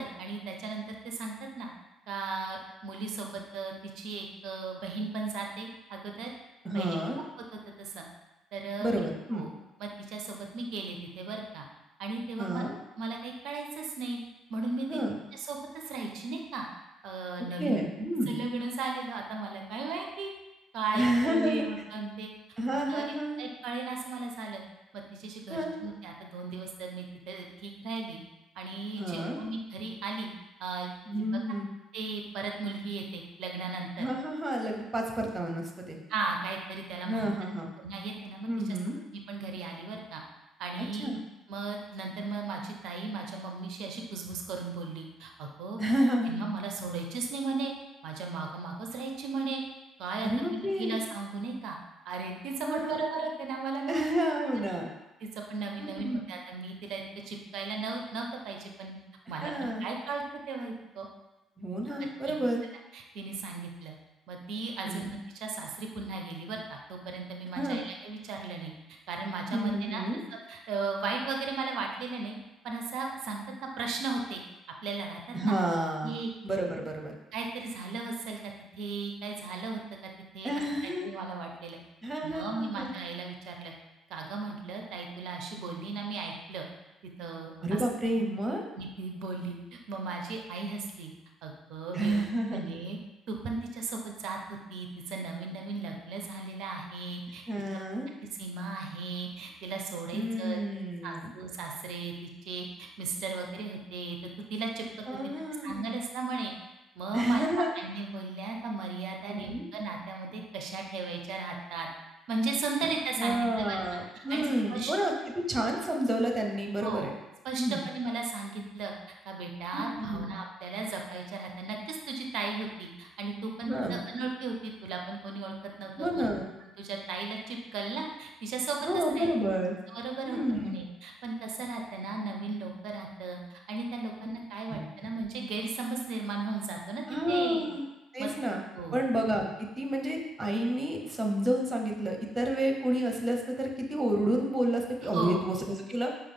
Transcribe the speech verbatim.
आणि त्याच्यानंतर ते सांगतात ना, का मुलीसोबत अ, तिची एक अ, बहीण पण जाते अगोदर. पहिले हां. खूप होत होतं तसं. तर अ, मी बरोबर. हं. हो, मग तिच्यासोबत मी गेले तिथे बरं का आणि तेव्हा म हां. मला काही कळायचंच नाही. म्हणून मी हं. तिच्यासोबतच राहायची नाही का. अ, ओके. नवीन हं. तिचं लग्न झालेलं. आता मला काय माहिती काय कोण आहे होतं आणि ते हां, हां, असं हां. एक कळेनासं मला झालं. मग तिचे जे हां. घरचे होते, आता दोन दिवस तर मी तिथे ठीक राहिली आणि हां. जेव्हा मी घरी आली अ, ते बघा हं. ते परत मुलगी येते लग्नानंतर. हां, हां, हां. लग पाच परतावण असतं ते. हां, काहीतरी त्याला हां, म्हणतात. हां, ती हां. पुन्हा येते ना, मग हं, हं. तिच्यासोबत मी पण घरी आली बरं का आणि अच्छा. मग नंतर मग माझी ताई माझ्या मम्मीशी अशी कुसबुस करून बोलली, "अगं, ती ना मला सोडायचीच नाही म्हणे, माझ्या मागं-मागंच राहायची म्हणे. काय अरे आता मी बापरे! हिला सांगू?" नाही का. अरे, तिचं पण हां. बरोबर होतं ना, मला नव्हतं हो समजत. ना. तिचं पण नवीन-नवीन हं. होते. आता मी तिला इतकं चिपकायला नव नव्हतं पाहिजे, पण मला पण हां. काय कळतं तेव्हा इतकं. हो ना. मग ठीक आहे बरोबर. चला, तिने सांगितलं. मग ती अजून हं. मग तिच्या सासरी पुन्हा गेली बरं का. तोपर्यंत मी माझ्या हां. आईला काही विचारलं नाही. कारण हं, माझ्यामध्ये ना हं. असं अ, वाईट वगैरे मला वाटलेलं नाही. पण असं सांगतात ना प्रश्न होते. आपल्याला राहतात ना, हां. हे बरोबर, बरोबर. काहीतरी झालं असेल का तिथे? काय झालं होतं का तिथे? असं काहीतरी मला वाटलेलं. हां, हां, मग हां, मी हां. माझ्या आईला विचारलं, "का गं," म्हटलं, "ताई तुला अशी बोलली ना, मी ऐकलं तिथं अरे असं." बापरे! मग? मी ती बोलली. मग माझी आई हसली. "अगं, मी म्हणे तू पण तिच्यासोबत जात होती. तिचं नवीन-नवीन लग्न झालेलं आहे. तिच्या हां. पोटाची सीमा आहे. तिला सोडायचं. तिचे हम्म. सासू-सासरे, तिचे मिस्टर वगैरे होते. तर तू तिला चिपकत होती तर ती हां. सांगेलच ना," म्हणे. मग माझ्या आईने बोलल्या, "का मर्यादा हं. नेमकं नात्यामध्ये कशा ठेवायच्या राहतात." म्हणजे सुंदररित्या सांगितलं बरं का हां. आणि हं. हो ना. स्पष्टपणे किती छान समजावलं त्यांनी. बरोबर हो, आहे. हं. स्पष्टपणे मला सांगितलं का बेटा भावना हं. आपल्याला जपायच्या राहतात. नक्कीच तुझी ताई होती आणि तू पण तिथं हां. अनोळखी होती. तुला पण कोणी ओळखत नव्हतं. हो मग ना. तू पण तुझ्या ताईला चिपकल ना, तिच्यासोबतच हो, राहायचं. बरोबर. तुझं बरोबर होतं हं. म्हणे. पण कसं राहतं ना, नवीन लोकं राहतं आणि त्या लोकांना काय वाटतं ना, म्हणजे गैरसमज निर्माण होऊन जातो ना तिथे. हां. मग तेच ना. हो. पण बघा किती म्हणजे आईंनी समजावून सांगितलं. इतर वेळी कोणी असलं असतं तर किती ओरडून बोललं असतं, की "अरे, तू हो. असं कसं केलं?"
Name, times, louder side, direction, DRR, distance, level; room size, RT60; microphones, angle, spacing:
voice 1, 0.0-1.7 2.1-6.3 6.7-7.0 7.4-7.5 7.8-8.0 8.5-9.5 9.8-11.7 12.0-12.7 13.0-14.2 14.5-15.0 15.3-16.6 17.0-20.3 20.7-22.3 22.7-23.0 23.4-24.6 24.9-28.2 28.6-30.3 30.6-31.3 31.9-34.1 36.1-37.3 37.8-38.8 39.1-40.2 40.6-41.1 41.5-45.8 46.3-47.7 48.0-49.6 50.0-51.8 52.1-54.0 54.4-54.5 55.2-59.0 59.3-61.1 62.2-62.3 62.9-63.9 64.3-68.7 69.1-70.0 70.5-72.4 72.6-73.4 73.8-74.4 74.8-75.5 76.0-76.3 77.3-78.4 78.7-80.5 80.8-81.8 82.2-83.7 84.1-86.7 87.2-88.1 88.8-91.1 91.4-92.2 92.5-93.0 93.3-97.4 98.2-100.6 101.0-104.2 104.5-104.8 105.1-105.2 105.6-106.5 107.0-111.9 112.3-113.8 114.1-114.9 116.8-117.1 117.4-118.9 119.2-126.2 126.8-128.9 129.1-129.5 129.9-137.7 138.2-138.3 138.7-139.0 145.0-145.4, right 4 dB, 65° right, 2 dB, 0.5 m, -36 dB
voice 2, 6.6-7.2 8.8-9.5 12.4-12.7 14.9-15.2 17.6-18.3 20.9-21.7 22.6-23.4 25.5-25.8 28.9-29.4 31.1-31.7 34.0-36.0 37.0-37.7 38.5-39.0 41.0-41.2 45.8-46.3 50.2-51.0 52.6-53.0 53.9-54.9 55.8-56.2 59.4-59.9 61.6-62.6 64.8-65.1 67.6-67.8 69.5-70.2 75.3-76.1 76.4-77.1 80.4-81.1 82.0-82.9 87.6-88.6 91.9-92.6 97.5-98.1 100.1-101.3 105.1-105.8 107.1-107.7 109.3-109.7 113.2-117.1 117.6-117.8 119.7-120.2 123.7-124.1 126.0-126.4 128.8-129.8 130.3-130.8 134.7-134.8 137.1-137.8 138.1-138.6 138.9-146.1, right 1 dB, 25° right, 2 dB, 0.8 m, -30 dB
4.9 x 2.3 x 3.5 m, 1.0 s
hypercardioid pair, 50°, 0 cm